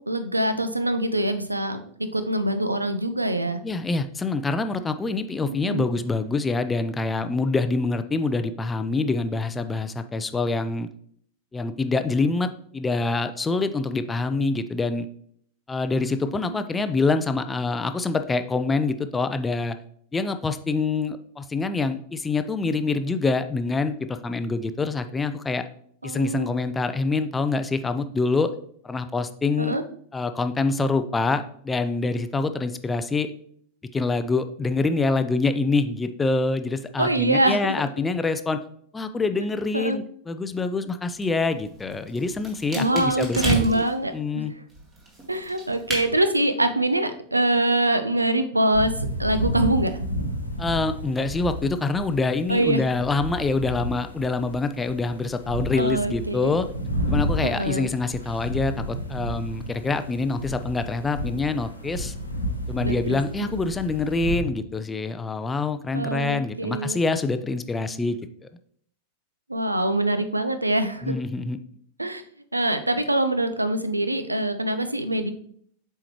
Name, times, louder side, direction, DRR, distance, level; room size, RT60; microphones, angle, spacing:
voice 1, 0.1-1.8 2.1-3.6 5.6-5.9 16.3-16.7 26.0-26.5 29.6-29.8 37.0-37.6 39.7-40.0 42.7-44.4 45.3-48.9 49.2-49.9 52.5-52.8 55.8-56.5 57.4-57.9 62.8-63.7 65.9-67.0 69.5-71.1 72.0-72.2 72.5-75.3, right 1 dB, 85° right, 10 dB, 0.5 m, -24 dB
voice 2, 3.6-10.9 11.5-15.1 15.7-19.8 20.1-25.6 26.0-28.5 28.8-29.8 30.1-33.3 33.9-38.6 38.9-43.8 44.1-44.5 50.6-56.7 57.1-62.1 62.7-68.2 71.0-71.6, left 3 dB, 15° left, 9 dB, 0.4 m, -25 dB
sound 1, 41.1-44.0 44.7-46.1, right 2 dB, 25° right, 1.7 m, -32 dB
sound 2, 48.7-64.4, equal, 85° left, 0.9 m, -31 dB
7.5 x 4.5 x 3.0 m, 0.64 s
figure-of-eight pair, 90°, 0 cm